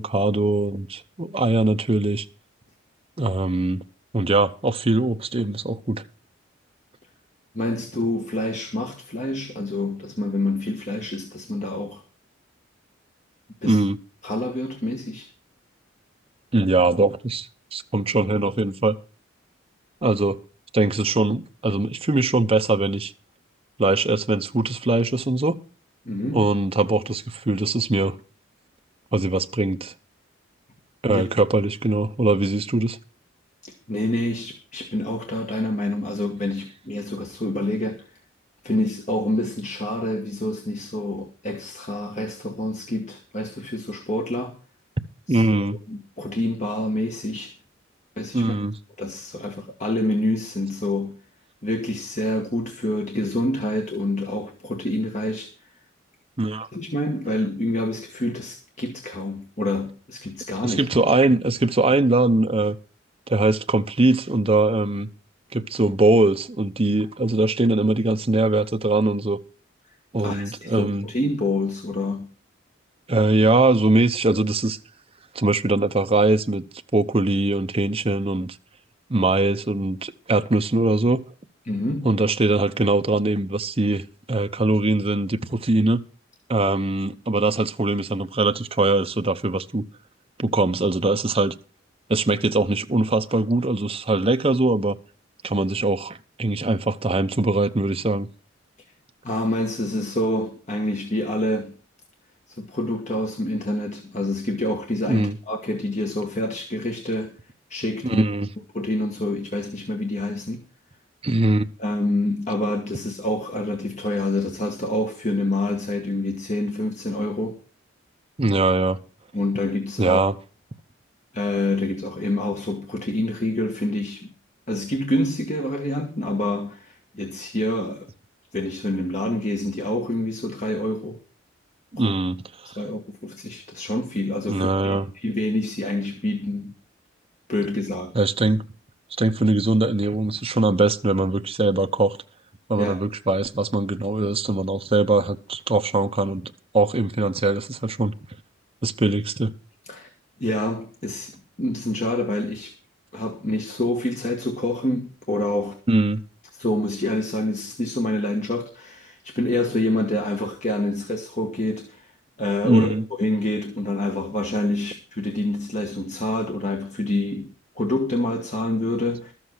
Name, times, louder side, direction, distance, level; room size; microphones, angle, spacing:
voice 1, 0.0-2.2 3.2-3.8 4.1-6.0 13.7-14.0 16.5-19.0 20.0-20.4 20.7-23.1 23.8-25.6 26.3-28.1 29.1-29.9 31.0-33.0 45.3-45.8 48.3-48.7 56.4-56.7 60.6-62.8 63.3-65.1 65.5-69.4 70.1-71.1 73.1-74.8 75.3-76.6 76.9-78.6 79.1-81.2 82.0-84.0 84.3-86.0 86.5-89.9 90.4-91.5 92.1-95.0 95.4-98.3 105.1-105.3 108.0-108.5 111.2-111.7 118.4-119.0 120.0-120.3 131.9-132.4 132.7-132.8 134.5-135.1 138.1-138.6 139.2-142.2 142.7-148.1 148.8-149.5 155.9-156.2 162.6-163.0, right 2 dB, 30° right, 0.8 m, -21 dB
voice 2, 7.5-12.0 13.6-13.8 14.2-15.3 26.0-26.5 31.1-31.2 33.6-38.0 38.6-44.6 45.3-47.5 48.2-48.6 49.0-51.1 51.6-55.5 56.7-60.8 70.2-72.3 81.6-82.1 99.2-101.7 102.5-107.3 107.7-108.2 108.7-110.6 111.8-117.6 119.3-120.2 121.3-124.3 124.7-128.1 128.5-131.2 132.0-132.1 132.8-136.7 137.5-138.1 142.8-143.0 149.9-150.1 150.4-151.3 151.6-152.7 153.1-155.8 156.6-162.1 162.4-169.3, left 1 dB, 35° left, 1.5 m, -27 dB
13.0 x 7.5 x 6.4 m
head